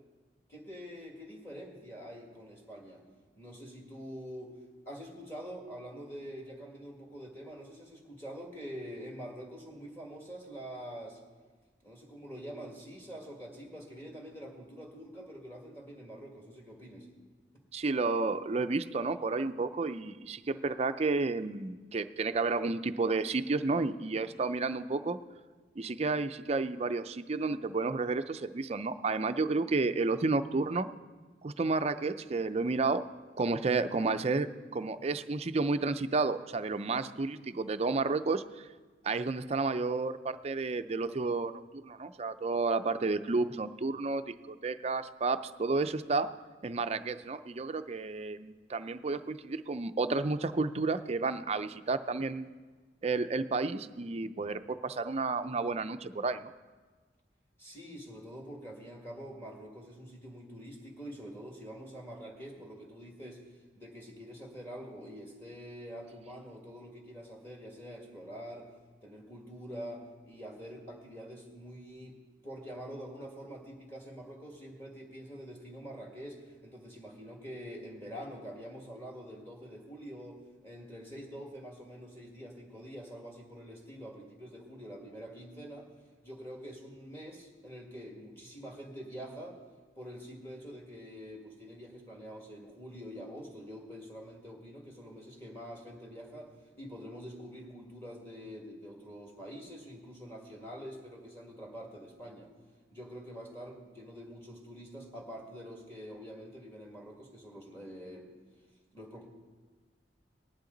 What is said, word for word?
¿Qué, te, ¿Qué diferencia hay con España? No sé si tú has escuchado, hablando de, ya cambiando un poco de tema, no sé si has escuchado que en Marruecos son muy famosas las, no sé cómo lo llaman, sisas o cachipas, que vienen también de la cultura turca, pero que lo hacen también en Marruecos. No sé qué opinas. Sí, lo, lo he visto, ¿no? Por ahí un poco, y sí que es verdad que, que tiene que haber algún tipo de sitios, ¿no? Y, y he estado mirando un poco, y sí que hay, sí que hay varios sitios donde te pueden ofrecer estos servicios, ¿no? Además, yo creo que el ocio nocturno, justo en Marrakech, que lo he mirado, como, este, como, al ser, como es un sitio muy transitado, o sea, de los más turísticos de todo Marruecos, ahí es donde está la mayor parte de, del ocio nocturno, ¿no? O sea, toda la parte de clubs nocturnos, discotecas, pubs, todo eso está en Marrakech, ¿no? Y yo creo que también puedes coincidir con otras muchas culturas que van a visitar también el, el país y poder pues, pasar una, una buena noche por ahí, ¿no? Sí, sobre todo porque al fin y al cabo Marruecos es un sitio muy turístico y sobre todo si vamos a Marrakech, por lo que tú dices, de que si quieres hacer algo y esté a tu mano todo lo que quieras hacer, ya sea explorar, tener cultura y hacer actividades muy, por llamarlo de alguna forma, típicas en Marruecos, siempre te piensas de destino Marrakech. Entonces imagino que en verano, que habíamos hablado del doce de julio, entre el seis doce más o menos, seis días, cinco días, algo así por el estilo, a principios de julio, la primera quincena, yo creo que es un mes en el que muchísima gente viaja por el simple hecho de que pues, tiene viajes planeados en julio y agosto. Yo personalmente opino que son los meses que más gente viaja y podremos descubrir culturas de, de, de otros países o incluso nacionales, pero que sean de otra parte de España. Yo creo que va a estar lleno de muchos turistas, aparte de los que obviamente viven en Marruecos, que son los, eh, los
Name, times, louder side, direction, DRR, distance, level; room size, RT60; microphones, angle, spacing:
voice 1, 0.5-3.0 3.4-4.5 4.9-11.2 11.8-17.1 57.6-68.7 69.0-72.2 72.4-85.9 86.2-89.6 90.0-102.5 102.9-108.3 108.9-109.3, equal, 15° left, -1 dB, 1.9 m, -46 dB
voice 2, 17.7-25.2 25.8-30.9 31.4-33.0 33.4-38.7 39.0-46.3 46.6-52.5 53.0-56.5, right 3 dB, 35° right, 10 dB, 0.4 m, -31 dB
18.5 x 11.5 x 3.9 m, 1.4 s
head